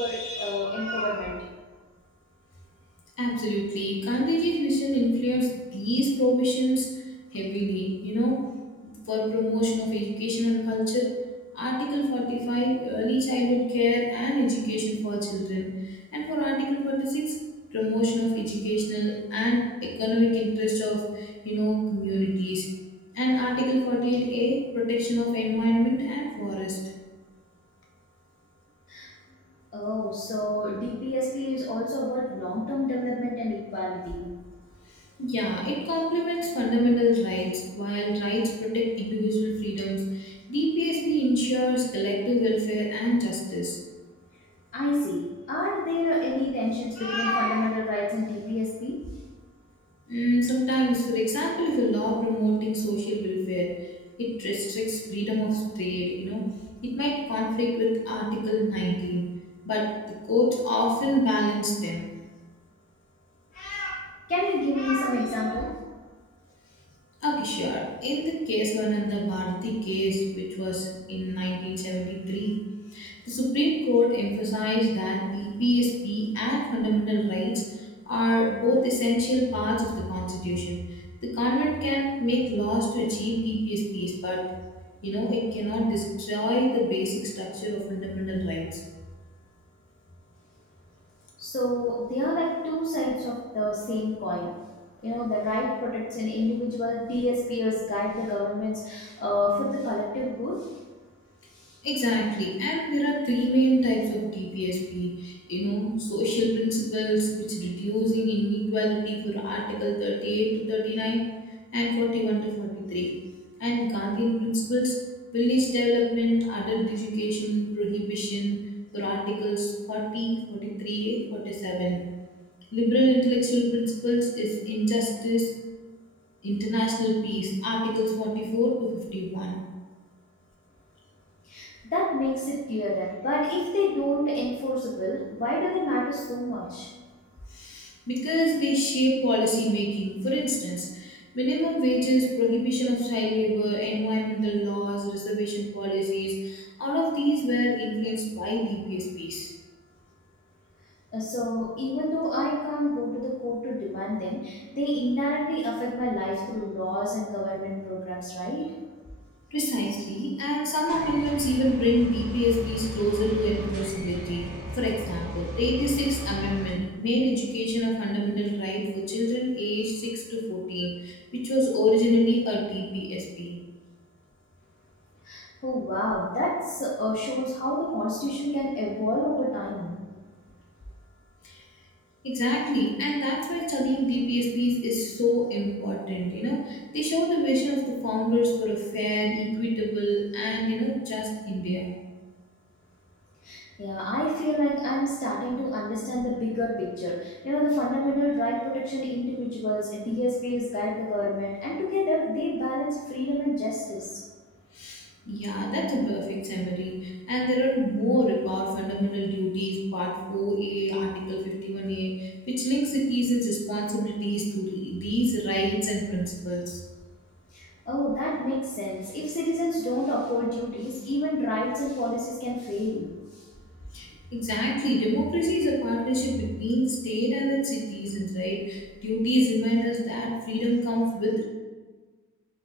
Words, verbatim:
uh, empowerment. Absolutely. Gandhiji's mission influenced these provisions heavily. You know, for promotion of educational culture, Article forty-five, early childhood care and education for children, and for Article forty-six, promotion of educational and economic interest of you know communities, and Article forty-eight A, protection of environment and forest. Oh, so D P S P is also about long term development and equality. Yeah, it complements fundamental rights while rights protect individual freedoms. D P S P ensures collective welfare and justice. I see. Are there any tensions between fundamental rights and D P S P? Mm, sometimes, for example, if a law promoting social welfare, it restricts freedom of trade, you know, it might conflict with Article nineteen, but the courts often balance them. Can you give me some example? Okay, sure. In the case Vananda Bharati case, which was in nineteen seventy-three, the Supreme Court emphasized that D P S P and fundamental rights are both essential parts of the Constitution. The government can make laws to achieve D P S Ps, but you know it cannot destroy the basic structure of fundamental rights. So they are like two sides of the same coin. You know, the right protects an individual, T S Ps guide the governments uh, for the collective good. Exactly, and there are three main types of D P S P. You know, social principles which reducing inequality for Article thirty-eight to thirty-nine and forty-one to forty-three, and Gandhian principles, village development, adult education, prohibition for Articles forty, forty-three, forty-seven. Liberal intellectual principles is injustice, international peace, Articles forty-four to fifty-one. That makes it clearer. But if they don't enforceable, why do they matter so much? Because they shape policy making. For instance, minimum wages, prohibition of child labor, environmental laws, reservation policies, all of these were influenced by D P S Ps. Uh, So even though I can't go to the court to demand them, they indirectly affect my life through laws and government programs, right? Precisely, and some amendments even bring D P S Ps closer to enforceability. For example, the eighty-sixth Amendment made education a fundamental right for children aged six to fourteen, which was originally a D P S P. Oh wow, that uh, shows how the constitution can evolve over time. Exactly, and that's why studying D P S Ps is so important. You know, they show the vision of the founders for a fair, equitable, and you know, just India. Yeah, I feel like I'm starting to understand the bigger picture. You know, the fundamental right protection individuals, D S Ps guide the government, and together they balance freedom and justice. Yeah, that's a perfect summary. And there are more about fundamental duties, Part four A, Article fifty-one A, which links citizens' responsibilities to these rights and principles. Oh, that makes sense. If citizens don't uphold duties, even rights and policies can fail. Exactly. Democracy is a partnership between state and its citizens, right? Duties remind us that freedom comes with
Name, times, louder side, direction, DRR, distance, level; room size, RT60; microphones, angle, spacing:
voice 1, 0.0-1.4 28.9-29.1 29.7-34.3 44.7-45.2 45.5-49.0 63.5-64.0 64.3-65.7 91.4-94.5 95.0-100.8 101.5-101.8 131.4-136.9 151.1-158.7 175.2-180.0 193.4-204.2 217.5-223.4, left 1 dB, 35° left, -5 dB, 0.4 m, -28 dB
voice 2, 3.2-6.9 7.3-8.4 8.8-11.1 11.5-17.3 17.7-22.7 23.1-26.8 35.2-43.8 50.1-53.8 54.2-56.4 56.8-59.2 59.6-59.9 60.3-62.1 67.2-72.6 72.9-77.6 78.1-80.8 81.2-84.4 85.0-88.8 101.8-111.2 111.7-113.1 113.6-115.0 115.3-118.6 118.9-122.0 122.7-125.5 126.4-129.6 137.5-149.5 159.5-173.6 181.4-181.6 182.2-191.9 204.8-216.8 223.9-231.4, equal, 55° left, -1 dB, 0.8 m, -26 dB
sound 1, 160.9-166.7, equal, 40° right, 1.1 m, -35 dB
4.2 x 3.5 x 2.4 m, 1.3 s
head